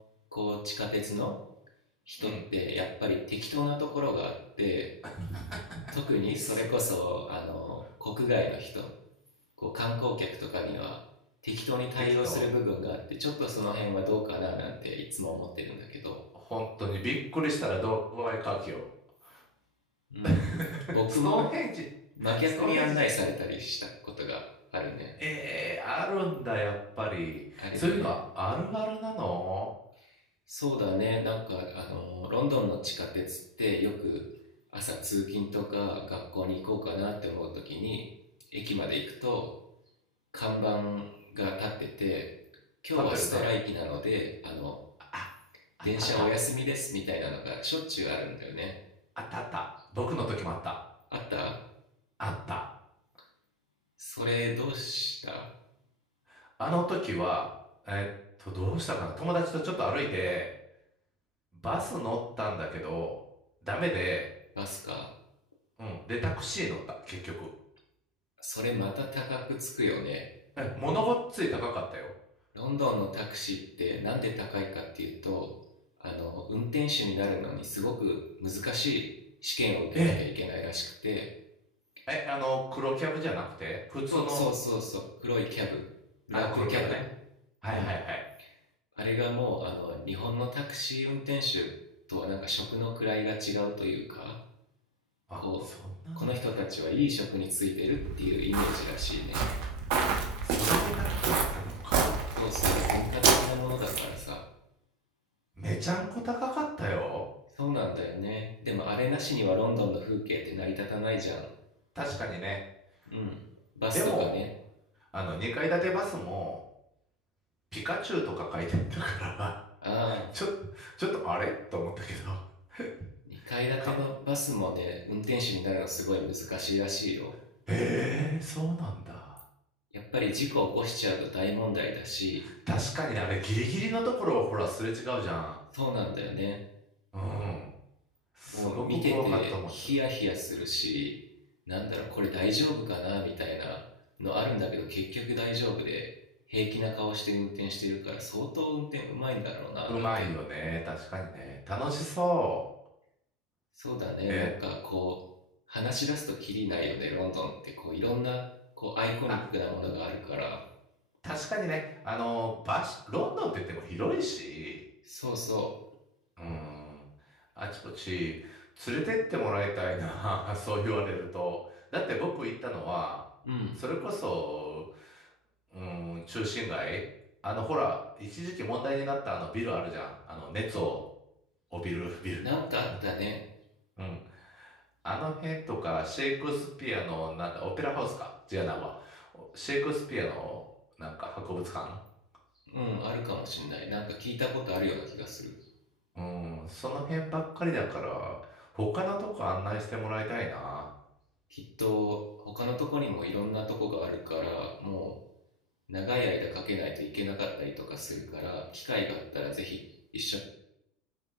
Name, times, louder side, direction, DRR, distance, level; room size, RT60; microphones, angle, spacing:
voice 1, 0.3-1.4 2.1-4.9 5.9-8.9 9.6-11.0 11.4-16.2 20.1-20.4 20.9-21.5 22.2-24.4 24.7-25.1 27.6-28.1 30.5-34.2 34.7-38.0 38.5-39.5 40.3-42.3 42.8-44.8 45.8-48.7 51.1-51.6 54.0-55.5 64.6-65.1 68.4-70.3 72.5-75.5 76.0-79.1 79.4-81.3 82.0-82.1 84.1-85.8 86.3-87.1 87.7-87.9 88.4-88.5 89.0-91.7 92.1-94.4 95.4-95.6 96.2-99.4 102.3-104.4 107.6-111.5 113.1-113.4 113.8-114.5 119.8-120.3 123.3-127.3 130.1-132.4 135.7-136.6 138.5-141.2 141.7-143.8 144.2-146.1 146.5-150.3 153.8-155.2 155.7-158.4 158.8-160.6 165.0-165.7 173.5-173.8 181.9-182.0 182.4-183.4 192.7-195.5 201.5-205.1 205.9-209.8 210.1-210.4, left 3 dB, 85° left, 2 dB, 0.4 m, -32 dB
voice 2, 5.2-5.9 12.2-12.4 16.4-18.9 19.2-19.4 20.2-20.9 21.2-21.8 22.2-22.9 25.2-29.7 42.9-43.4 45.1-45.2 45.8-45.9 46.2-46.3 49.3-49.6 49.9-50.8 52.2-52.6 56.3-57.5 57.8-58.0 58.4-60.5 61.6-63.1 63.7-64.3 65.8-66.8 67.1-67.5 70.6-72.1 79.9-80.2 82.1-84.4 86.3-87.0 87.6-88.2 95.3-96.3 100.4-102.1 105.6-107.2 111.9-112.6 113.9-114.4 115.1-116.6 117.7-119.5 120.1-120.5 120.7-122.4 122.7-122.9 123.4-123.5 123.8-124.0 127.7-129.4 132.7-135.6 137.1-137.7 138.4-139.7 149.9-152.6 154.3-154.5 161.2-164.8 166.4-167.0 167.6-173.2 173.8-175.3 175.7-177.0 177.4-181.0 181.7-182.4 184.0-184.8 185.0-190.6 191.0-192.0 196.1-200.9, equal, 10° right, -4 dB, 1.1 m, -33 dB
Walk footsteps, 97.9-104.2, right 4 dB, 55° right, 0.7 m, -29 dB
4.9 x 3.5 x 2.5 m, 0.76 s
figure-of-eight pair, 70°, 2 cm